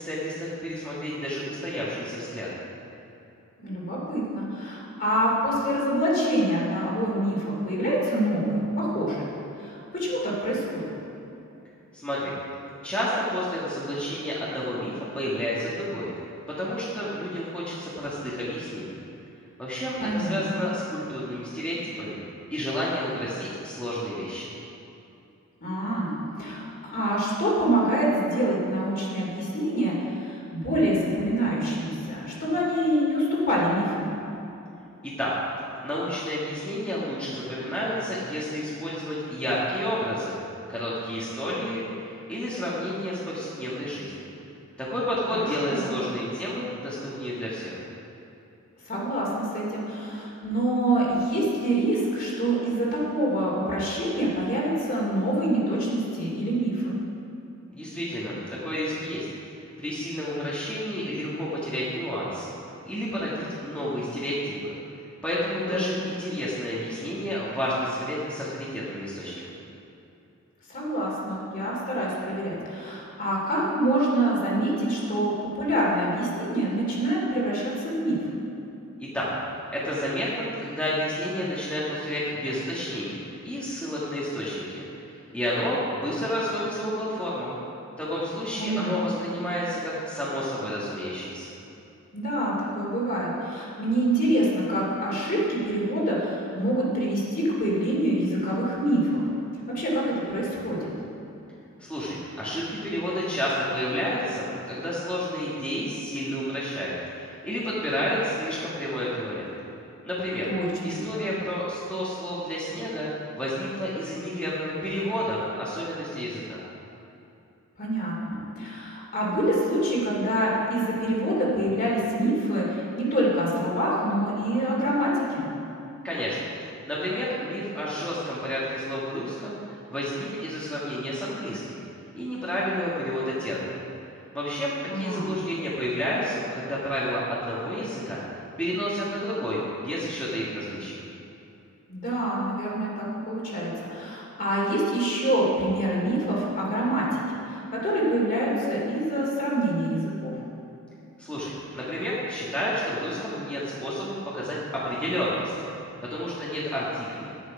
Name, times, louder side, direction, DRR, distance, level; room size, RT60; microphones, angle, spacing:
voice 1, 0.0-2.5 12.0-12.3 12.8-16.1 16.6-18.9 19.6-22.2 22.5-24.5 35.0-35.3 35.8-40.4 40.7-44.2 44.8-47.8 57.7-59.2 59.6-62.5 62.8-64.7 65.2-69.4 79.1-79.3 79.7-87.6 88.0-91.5 101.8-109.5 110.0-110.5 110.8-113.1 113.4-116.6 126.0-126.4 126.9-131.8 132.1-133.8 134.3-138.2 138.6-141.0 151.3-155.5 156.1-157.3, equal, 5° left, -8 dB, 1.6 m, -30 dB
voice 2, 3.6-9.2 9.6-10.9 20.0-20.4 25.6-34.1 45.4-45.9 48.9-56.9 65.7-66.1 70.7-78.3 82.4-82.5 88.6-88.9 92.1-99.2 99.7-100.9 110.4-111.0 117.8-125.5 134.9-135.4 141.9-150.3, right 1 dB, 40° left, -4 dB, 2.9 m, -26 dB
10.5 x 10.5 x 4.9 m, 2.8 s
head